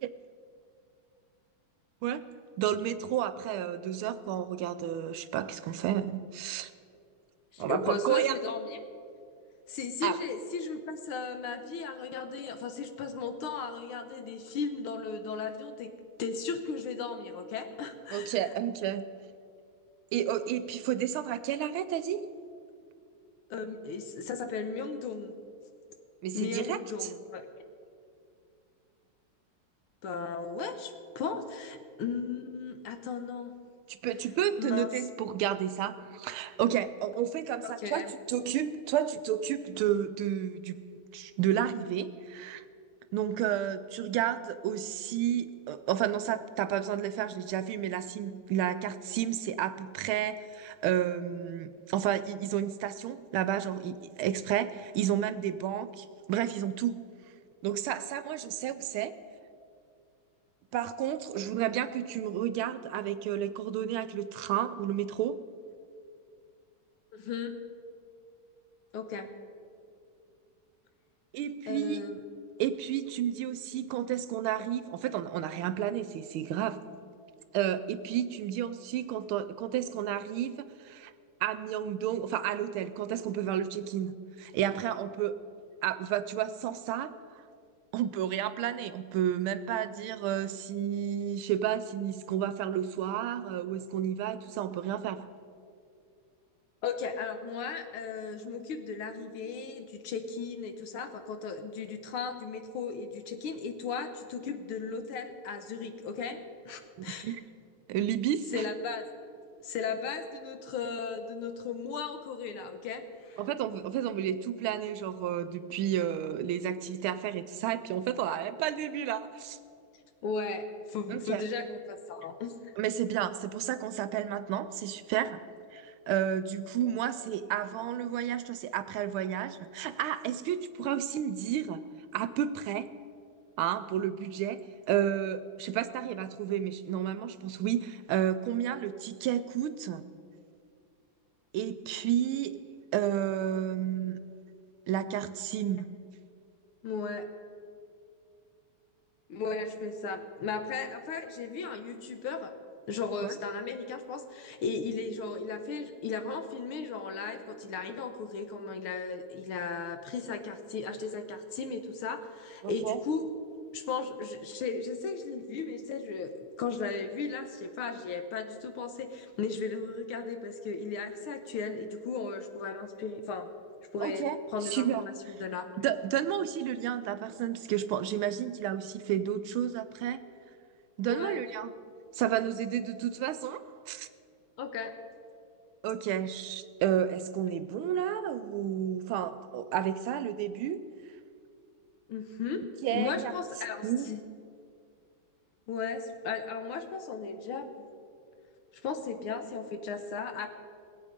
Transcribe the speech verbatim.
Ouais. Dans le métro, après euh, deux heures, quand on regarde, euh, je sais pas, qu'est-ce qu'on fait? On va Bah, prendre quoi? soit c'est dormir. Si, si, Ah, j'ai- si je passe euh, ma vie à regarder, enfin si je passe mon temps à regarder des films dans le dans l'avion, t'es, t'es sûr que je vais dormir, ok? ok, ok. Et, oh, et puis, il faut descendre à quel arrêt, t'as dit? Euh, et ça s'appelle Myeongdong. Mais c'est direct? Myeongdong, ouais. Bah ouais, je pense. Hum, attends, non. Tu peux, tu peux te noter Mince. pour garder ça. Ok, on, on fait comme ça. Ok. Toi, tu t'occupes, toi, tu t'occupes de, de, du, de l'arrivée. Donc, euh, tu regardes aussi, euh, enfin non, ça, t'as pas besoin de le faire, je l'ai déjà vu, mais la SIM, la carte SIM, c'est à peu près, euh, enfin, ils, ils ont une station là-bas, genre i- exprès. Ils ont même des banques. Bref, ils ont tout. Donc ça, ça, moi, je sais où c'est. Par contre, je voudrais bien que tu me regardes avec euh, les coordonnées avec le train ou le métro. Mhm. Ok. Et puis, Euh, et puis, tu me dis aussi quand est-ce qu'on arrive. En fait, on on n'a rien plané, c'est, c'est grave. Euh, et puis, tu me dis aussi quand, on- quand est-ce qu'on arrive à Myeongdong, enfin à l'hôtel, quand est-ce qu'on peut faire le check-in. Et après, on peut, ah, enfin, tu vois, sans ça, on peut rien planer. On peut même pas dire euh, si, je sais pas, si ce qu'on va faire le soir, euh, où est-ce qu'on y va et tout ça, on peut rien faire. Ok, alors moi, euh, je m'occupe de l'arrivée, du check-in et tout ça, enfin, quand, euh, du, du train, du métro et du check-in, et toi, tu t'occupes de l'hôtel à Zurich, ok? Libye. C'est la base. C'est la base de notre, euh, de notre mois en Corée, là, ok? En fait, on, en fait, on voulait tout planer, genre, euh, depuis euh, les activités à faire et tout ça. Et puis, en fait, on n'avait pas le début, là. Ouais, faut, faut Ok. déjà qu'on fasse ça, hein. Mais c'est bien. C'est pour ça qu'on s'appelle maintenant. C'est super. Euh, du coup, moi, c'est avant le voyage. Toi, c'est après le voyage. Ah, est-ce que tu pourras aussi me dire à peu près, hein, pour le budget, euh, je sais pas si t'arrives à trouver, mais je- normalement, je pense oui, euh, combien le ticket coûte? Et puis, euh, la carte SIM. Ouais, ouais, je fais ça. Mais après, après, j'ai vu un YouTuber, genre, euh, c'est Ouais. un Américain, je pense, et il est genre, il a fait, il a vraiment filmé, genre, en live, quand il est arrivé en Corée, comment il a, il a pris sa carte SIM, acheté sa carte SIM et tout ça. Et du Ok. coup, je pense, je, je, sais je sais que je l'ai vu, mais je sais, je, quand je l'avais vu, là, je sais pas, j'y ai pas du tout pensé, mais je vais le regarder parce qu'il est assez actuel, et du coup, euh, je pourrais m'inspirer, enfin, je Ok, pourrais prendre des super. informations de là. Do- Donne-moi aussi le lien de la personne, parce que je pense, j'imagine qu'il a aussi fait d'autres choses après. Donne-moi le Ouais, lien. Ça va nous aider de toute façon. ok. Ok, ch- euh, est-ce qu'on est bon là ou enfin avec ça le début? Mhm. Ok, Moi, je pense, carte alors, SIM. si, ouais, c- alors moi, je pense on est déjà, je pense que c'est bien si on fait déjà ça.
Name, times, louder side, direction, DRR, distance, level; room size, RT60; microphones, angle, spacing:
voice 1, 2.0-6.7 7.6-8.3 10.0-10.2 18.1-19.2 20.1-22.4 26.2-26.8 34.0-40.8 41.1-42.6 43.1-57.0 57.6-59.1 60.7-65.4 71.3-72.0 72.6-76.8 77.5-81.1 81.4-85.3 85.8-87.2 87.9-95.3 107.0-107.4 107.9-108.6 113.4-119.6 121.1-121.4 122.8-125.4 125.7-131.8 132.1-132.9 133.6-134.6 134.9-140.0 141.5-144.2 144.9-146.0 153.2-153.3 162.6-163.0 174.0-174.4 174.6-175.0 175.8-180.3 181.0-181.7 182.1-184.1 185.8-190.9 192.8-193.3 193.8-194.1, right 10 dB, 80° right, 13 dB, 1.4 m, -31 dB
voice 2, 7.5-8.8 9.7-15.9 16.2-18.5 23.5-25.3 26.3-27.4 30.0-33.6 34.6-34.9 37.6-38.1 67.1-67.6 68.9-69.3 71.7-72.2 96.8-107.3 108.5-109.0 109.6-113.4 120.2-122.7 146.8-147.3 149.3-152.5 152.9-163.3 163.7-173.5 173.9-175.1 175.4-175.7 181.1-181.4 184.6-184.9 192.1-192.6 192.9-194.2 195.7-197.9 198.8-200.5, left 5 dB, 75° left, 8 dB, 1.8 m, -36 dB
20.5 x 8.1 x 5.2 m, 2.4 s
omnidirectional pair, 2.4 m